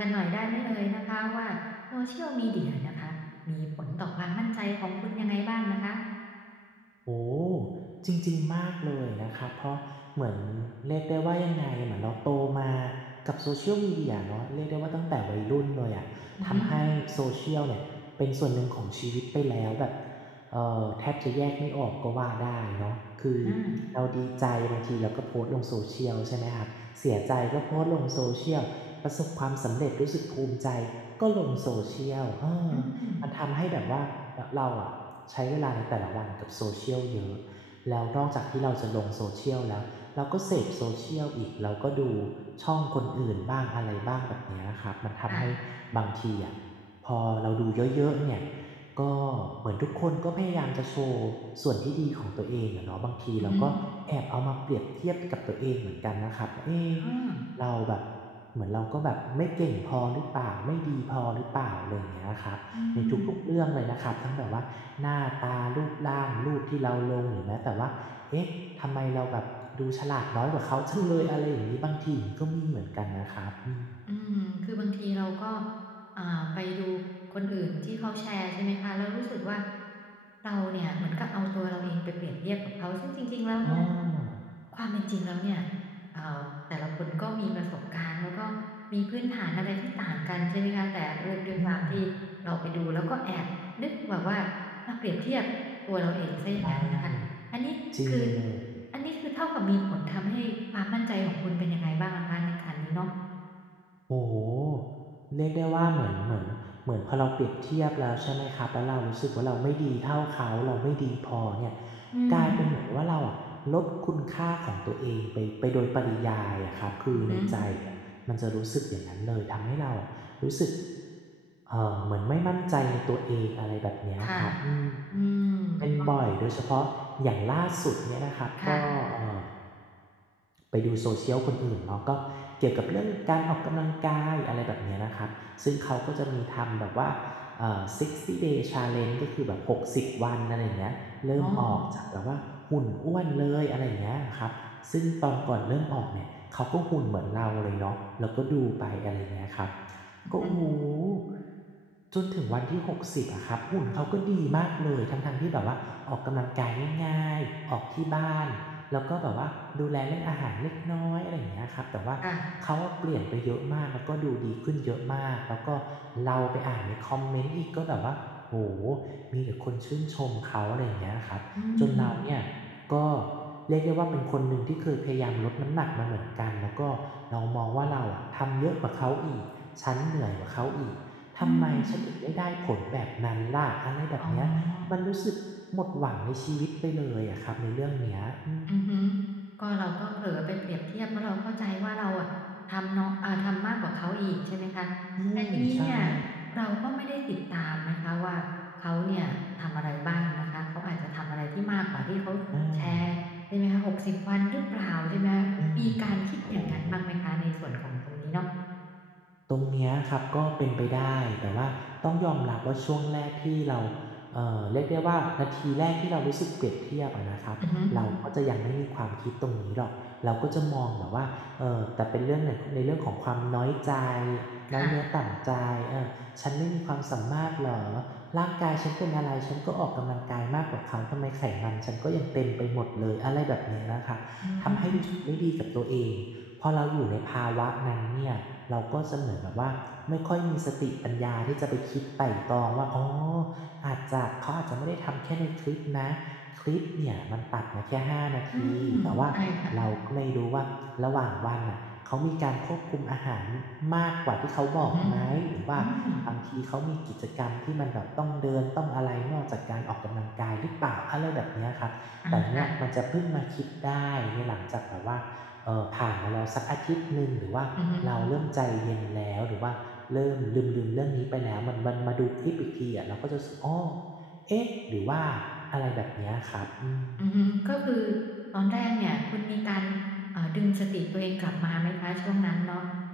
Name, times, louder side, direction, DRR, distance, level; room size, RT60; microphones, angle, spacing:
voice 1, 0.0-1.6 1.9-3.1 3.5-6.0 16.4-16.7 23.4-23.8 32.7-33.2 45.3-45.5 53.4-53.7 57.0-57.4 62.7-63.3 74.1-75.6 76.2-77.0 77.3-79.6 80.4-83.8 84.7-85.6 86.1-86.4 86.7-87.6 87.9-88.5 88.9-92.1 92.4-93.4 93.8-94.5 94.9-95.4 95.9-97.1 97.5-97.7 98.1-98.3 98.9-103.1 112.1-112.6 117.3-117.5 124.2-124.5 125.1-126.1 128.6-128.8 141.4-141.8 162.2-162.4 171.5-172.1 181.4-181.9 184.2-184.9 188.7-189.1 189.6-192.2 192.7-194.9 195.4-196.1 196.5-197.2 197.5-198.4 198.8-202.4 202.7-203.2 203.5-206.2 206.5-208.4 217.6-217.9 224.7-224.9 234.4-235.0 248.5-249.7 254.8-255.1 255.8-256.2 262.2-262.7 267.8-268.1 277.2-278.1 278.5-280.0 280.3-282.8, equal, 5° left, -1 dB, 1.5 m, -30 dB
voice 2, 7.1-7.7 8.0-23.5 23.9-30.9 31.2-34.9 35.3-42.3 42.6-46.5 47.0-53.7 54.1-57.3 57.6-58.0 58.5-68.5 68.8-69.4 69.7-73.9 83.6-84.4 91.6-92.0 96.6-97.3 97.9-98.8 104.1-104.8 105.3-120.7 121.7-125.0 125.8-129.5 130.7-151.2 152.1-168.2 168.5-172.5 172.9-173.3 173.7-185.4 185.7-188.7 195.2-196.2 202.5-203.1 205.6-206.0 206.4-206.9 209.5-217.6 217.9-238.4 238.7-239.8 240.1-250.7 251.0-267.7 268.0-275.4 275.7-277.2, right 2 dB, 10° right, 2 dB, 0.5 m, -30 dB
9.1 x 8.3 x 3.4 m, 2.1 s
cardioid pair, 90°, 30 cm